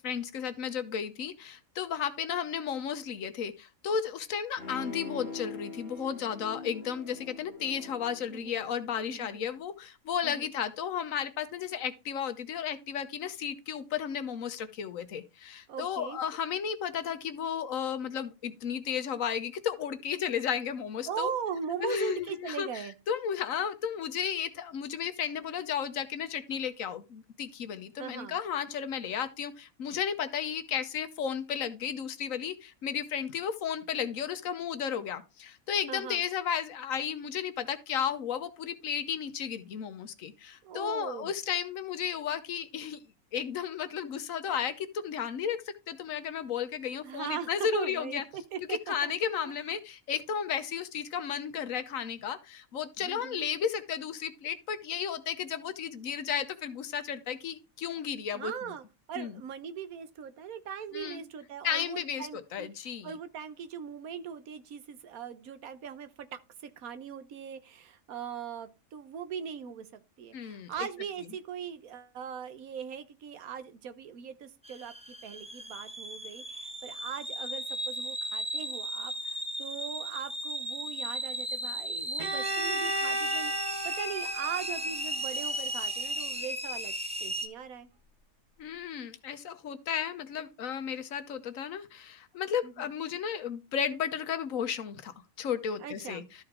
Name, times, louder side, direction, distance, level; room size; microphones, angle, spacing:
voice 1, 0.0-21.3 21.8-43.0 43.3-48.2 48.7-58.5 59.2-59.3 60.9-61.2 61.6-63.2 70.3-70.7 88.6-96.2, left 8 dB, 70° left, 1.2 m, -33 dB
Bowed string instrument, 4.6-9.2 9.6-9.7, left 4 dB, 45° left, 1.5 m, -43 dB
voice 2, 8.3-8.8 9.1-9.5 10.2-10.5 15.7-16.2 21.1-22.9 28.0-28.4 35.9-36.2 40.6-41.3 47.0-49.1 49.4-49.5 53.0-53.5 58.3-62.7 63.0-86.9 87.2-87.9 92.6-92.9 95.8-96.3, right 7 dB, 90° right, 1.3 m, -40 dB
sound 1, 74.6-87.5, right 1 dB, 10° right, 0.4 m, -35 dB
Bowed string instrument 2, 82.2-86.0, right 1 dB, 65° right, 1.4 m, -35 dB
12.5 x 4.8 x 3.6 m
omnidirectional pair, 1.5 m